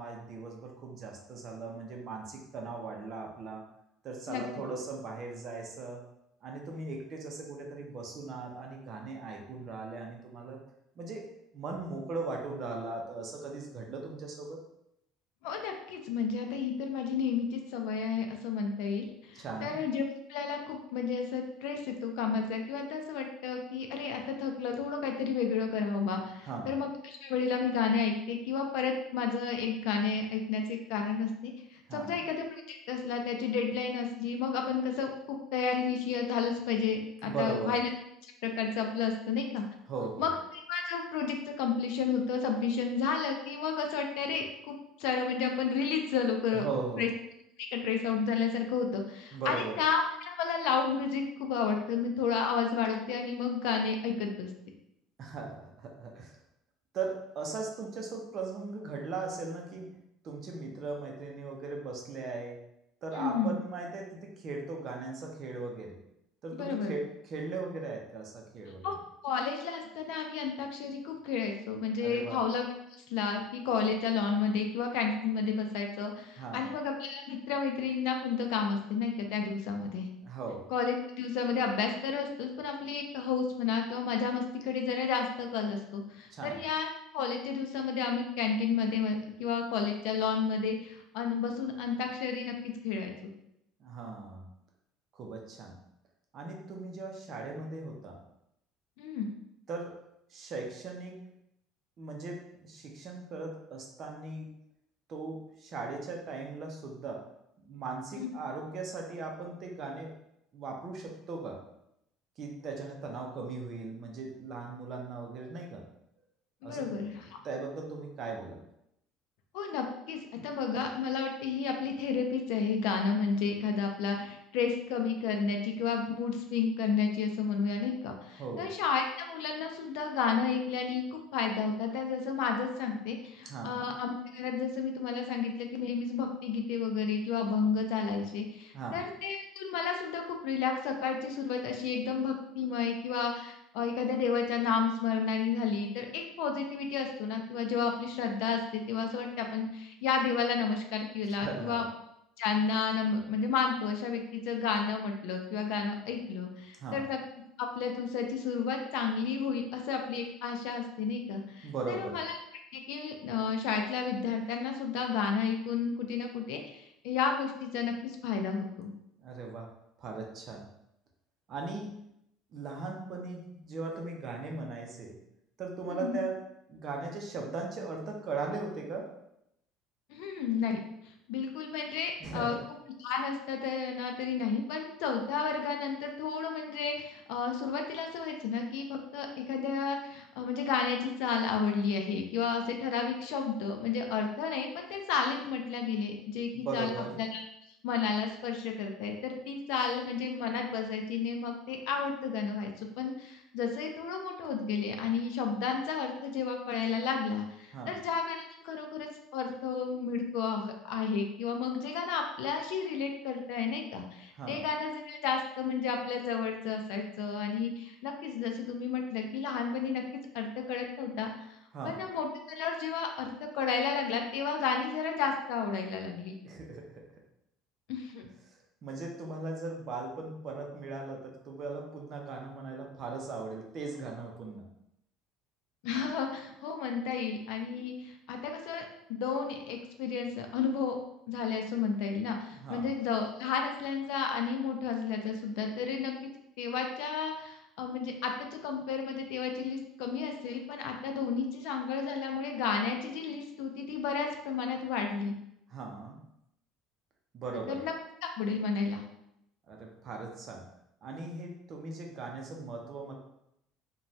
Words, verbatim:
आज दिवसभर खूप जास्त झालं, म्हणजे मानसिक तणाव वाढला आपला, तर चला नक्की. थोडंसं बाहेर जायचं. आणि तुम्ही एकटेच असे कुठेतरी बसून आहात आणि गाणे ऐकून राहिले आणि तुम्हाला म्हणजे मन मोकळं वाटून राहिलं, तर असं कधीच घडलं तुमच्यासोबत? हो, नक्कीच. म्हणजे आता ही तर माझी नेहमीचीच सवय आहे असं म्हणता येईल. तर छान. जेव्हा आपल्याला खूप म्हणजे असं स्ट्रेस येतो कामाचा किंवा आता असं वाटतं, की "अरे, आता थकलं, थोडं काहीतरी वेगळं करावं बा." तर हां, मग अशा वेळेला मी गाणे ऐकते किंवा परत माझं एक गाणे ऐकण्याचे एक कारण असते. समजा हां. एखादा प्रोजेक्ट असला, त्याची डेडलाईन असली, मग आपण कसं खूप तयारीनिशी झालंच पाहिजे. आता बरोबर. व्हायला अशा प्रकारचं आपलं असतं नाही का? हो, हो. मग तेव्हा जेव्हा प्रोजेक्टचं कंप्लीशन होतं, सबमिशन झालं, की मग असं वाटतं, अरे, खूप सारं म्हणजे आपण रिलीज झालो खरं हो, हो. ट्रेस नाही का ट्रेस आउट झाल्यासारखं होतं. आणि बरोबर. त्यावेळेला मला लाऊड म्युझिक खूप आवडतं. मी थोडा आवाज वाढवते आणि मग गाणे ऐकत बसते. तर असाच तुमच्यासोबत प्रसंग घडला असेल ना, की तुमचे मित्र-मैत्रिणी वगैरे बसले आहे, तर हं, हं. आपण माहीत आहे तिथे खेळतो गाण्यांचा खेळ वगैरे. तर तुम्ही बरोबर. खेळ खेळले वगैरे आहेत का असा खेळ हो, वगैरे? कॉलेजला असताना आम्ही अंताक्षरी खूप खेळायचो. अरे म्हणजे वाह! फावला वेळ असला, की कॉलेजच्या लॉनमध्ये किंवा कॅन्टीनमध्ये बसायचं आणि हां. मग आपल्याला मित्र-मैत्रिणींना कोणतं काम असते नाही का त्या दिवसामध्ये. हो. कॉलेजच्या दिवसामध्ये अभ्यास तर असतोच, पण आपली एक हौस म्हणा किंवा मजा-मस्तीकडे जरा जास्त कल असतो. तर छान. या कॉलेजच्या दिवसामध्ये आम्ही कॅन्टीनमध्ये म किंवा कॉलेजच्या लॉनमध्ये अन् बसून अंताक्षरी नक्कीच खेळायचो. हां. खूपच छान. आणि तुम्ही जेव्हा शाळेमध्ये होता, हं. तर शैक्षणिक म्हणजे शिक्षण करत असताना तो शाळेच्या टाईमला सुद्धा मानसिक हं. आरोग्यासाठी आपण ते गाणे वापरू शकतो का? की त्याच्याने तणाव कमी होईल म्हणजे लहान मुलांना वगैरे नाही का? असं बरोबर. त्याबद्दल तुम्ही काय बोलाल? हो, नक्कीच. आता बघा, मला वाटते ही आपली थेरपीच आहे. गाणं म्हणजे एखादा आपला स्ट्रेस कमी करण्याची किंवा मूड स्विंग करण्याची असं म्हणूया, नाही का? हो. तर शाळेतल्या मुलांना सुद्धा गाणं ऐकल्याने खूप फायदा होता. तर जसं माझंच सांगते. अ, हां, आमच्या घरात जसं मी तुम्हाला सांगितलं, की नेहमीच भक्तिगीते वगैरे किंवा अभंग चालायचे. हां. तर ते ऐकून मला सुद्धा खूप रिलॅक्स सकाळची सुरुवात अशी एकदम भक्तिमय किंवा अ, एखाद्या देवाच्या नामस्मरणाने झाली, तर एक पॉझिटिव्हिटी असतो ना किंवा जेव्हा आपली श्रद्धा असते, तेव्हा असं वाटतं आपण या देवाला नमस्कार केला किंवा ज्यांना नम म्हणजे मानतो अशा व्यक्तीचं गाणं म्हटलं किंवा गाणं ऐकलं, तर हां. नक्कीच आपल्या दिवसाची सुरुवात चांगली होईल असं आपली एक आशा असते, नाही का? तर बरोबर. मला वाटते, की अ, शाळेतल्या विद्यार्थ्यांना सुद्धा गाणं ऐकून कुठे ना कुठे या गोष्टीचा नक्कीच फायदा होतो. अरे वाह! फारच छान. आणि लहानपणी जेव्हा तुम्ही गाणे म्हणायचे, तर तुम्हाला हं. त्या गाण्याच्या शब्दांचे अर्थ कळाले होते का? हं, नाही. बिलकुल म्हणजे अ, खूप लहान असताना तरी नाही, पण चौथ्या वर्गानंतर थोडं म्हणजे अ, सुरुवातीला असं व्हायचं ना, की फक्त एखाद्या अ, म्हणजे गाण्याची चाल आवडली आहे किंवा असे ठराविक शब्द म्हणजे अर्थ नाही, पण ते चालीत म्हटल्या गेले, जे की चाल बरोबर. आपल्याला मनाला स्पर्श करतायत. तर ती चाल म्हणजे मनात बसायची आणि मग ते आवडतं गाणं व्हायचं. पण जसंही थोडं मोठं होत गेले आणि शब्दांचा अर्थ जेव्हा कळायला लागला, तर हां. ज्या गाण्यातून खरोखरच अर्थ मिळतो आह आहे किंवा मग जे गाणं आपल्याशी रिलेट करतंय नाही का, ते हां. गाणं जरा जास्त म्हणजे आपल्या जवळचं असायचं आणि नक्कीच जसं तुम्ही म्हटलं, की लहानपणी नक्कीच अर्थ कळत नव्हता. हां. पण मोठं झाल्यावर जेव्हा अर्थ कळायला लागला, तेव्हा गाणी जरा जास्त आवडायला लागली. म्हणजे तुम्हाला जर बालपण परत मिळालं, तर तुम्हाला पुन्हा गाणं म्हणायला फारच आवडेल. तेच गाणं पुन्हा. हो म्हणता येईल आणि आता कसं दोन एक्सपिरियन्स अनुभव झाले असं म्हणता येईल ना. हां. म्हणजे ज लहान असल्याचा आणि मोठं असल्याचा सुद्धा. तर नक्कीच तेव्हाच्या अ, म्हणजे आताच्या कंपेअरमध्ये तेव्हाची लिस्ट कमी असेल, पण आता दोन्हीची सांगड झाल्यामुळे गाण्याची जी लिस्ट होती ती बऱ्याच प्रमाणात वाढली. हां. तर बरोबर. नक्कीच आवडेल म्हणायला. अरे फारच छान. आणि हे तुम्ही जे गाण्याचं महत्त्व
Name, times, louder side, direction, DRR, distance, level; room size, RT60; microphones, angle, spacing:
voice 1, 0.0-3.6 4.0-6.0 6.4-10.6 11.0-11.2 11.5-14.6 19.3-19.8 26.4-26.7 31.9-32.2 37.2-37.7 39.9-40.3 46.5-47.1 49.3-49.8 55.2-56.3 56.9-59.9 60.2-62.6 63.0-66.0 66.4-68.9 72.0-72.4 76.4-76.7 80.2-80.6 86.3-86.6 93.8-94.5 95.1-95.7 96.3-98.2 99.7-100.0 100.3-101.2 102.0-104.5 105.1-107.2 107.7-110.1 110.5-111.6 112.4-115.8 116.6-118.6 128.4-128.7 133.5-133.9 138.7-139.0 151.4-151.8 156.8-157.0 161.6-162.2 169.2-169.7 170.0-170.6 171.5-172.0 172.5-175.2 175.6-176.4 176.7-179.1 182.2-182.6 196.5-197.2 207.7-208.0 214.3-214.6 221.7-222.0 226.4-226.8 228.2-234.7 242.5-242.8 255.7-256.2 257.3-257.8 259.7-260.6 261.0-263.1, right 4 dB, 40° right, 1 dB, 0.5 m, -39 dB
voice 2, 15.4-20.0 20.3-37.9 38.4-39.6 40.2-46.7 47.0-47.1 47.7-54.5 63.2-63.5 66.6-66.9 68.8-68.9 69.2-72.7 73.1-80.1 80.7-93.1 99.0-99.3 116.6-117.4 119.5-151.8 152.4-157.2 157.6-162.4 162.7-168.9 175.9-176.2 180.1-180.8 181.3-182.6 183.0-196.9 197.2-197.4 197.8-220.0 220.3-221.3 221.8-226.4 227.9-228.3 235.8-238.8 239.1-241.0 241.3-246.2 246.6-255.4 257.7-257.9 258.2-259.0, left 6 dB, 80° left, 4 dB, 0.4 m, -32 dB
3.0 x 2.2 x 2.6 m, 0.79 s
cardioid pair, 155°, 0 cm